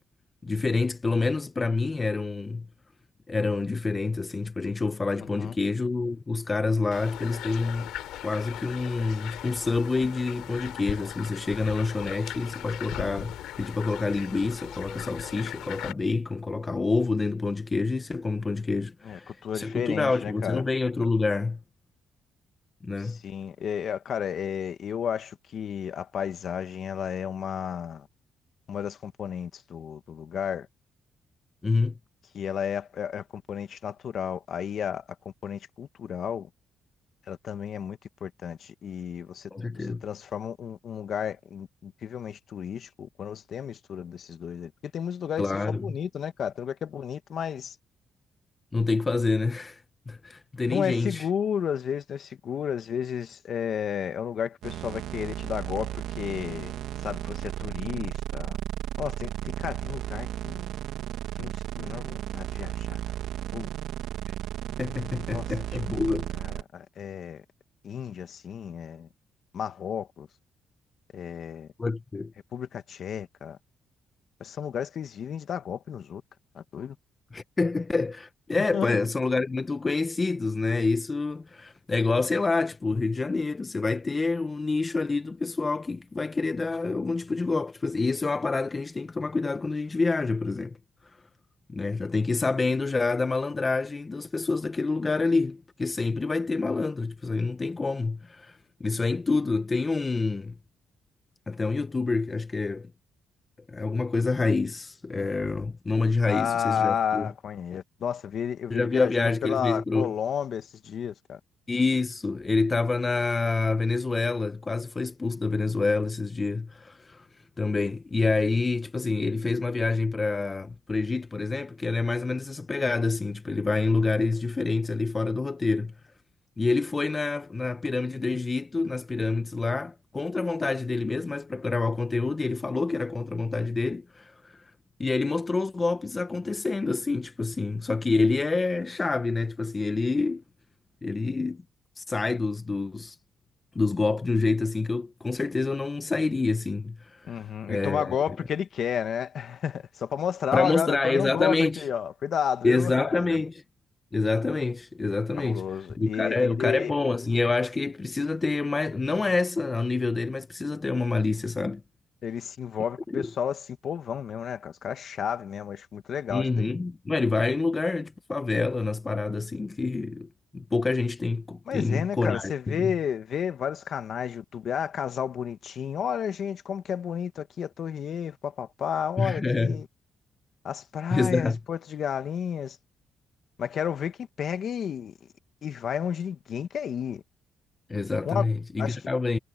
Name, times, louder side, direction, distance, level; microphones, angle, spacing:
voice 1, 0.4-2.7 3.3-7.9 8.2-21.6 22.8-23.2 31.6-31.9 39.5-40.0 45.4-45.9 48.7-51.3 64.8-66.3 71.8-72.3 77.3-90.8 91.7-100.5 101.5-102.9 103.7-107.3 108.7-110.1 111.7-117.3 117.6-125.9 126.6-134.6 135.0-140.4 141.0-141.6 142.0-143.2 143.7-148.2 150.5-151.8 152.6-153.6 154.1-155.6 156.0-161.8 163.1-163.3 166.3-172.9 179.2-179.8 181.1-181.6 187.9-189.4, left 3 dB, 25° left, 0.9 m, -27 dB
Rain on roof, 6.9-15.9, left 14 dB, 85° left, 7.1 m, -39 dB
voice 2, 19.0-20.6 23.0-28.1 28.7-30.7 32.3-35.0 35.4-36.5 37.3-39.5 40.0-47.7 50.7-56.7 57.0-58.6 59.0-59.3 59.6-60.6 61.4-61.5 61.8-63.0 63.5-63.7 65.3-65.4 65.9-66.0 66.4-67.4 67.8-69.1 69.5-70.3 71.1-71.7 72.5-73.6 74.4-76.2 76.5-76.9 78.7-79.0 106.2-111.4 147.2-153.2 155.3-156.9 162.2-166.7 171.7-179.9 180.6-182.8 183.6-185.1 185.6-187.2 188.2-188.5 188.8-189.0, left 8 dB, 60° left, 1.7 m, -32 dB
sound 1, 54.6-66.6, right 12 dB, 85° right, 2.4 m, -34 dB
cardioid pair, 90°, 0 cm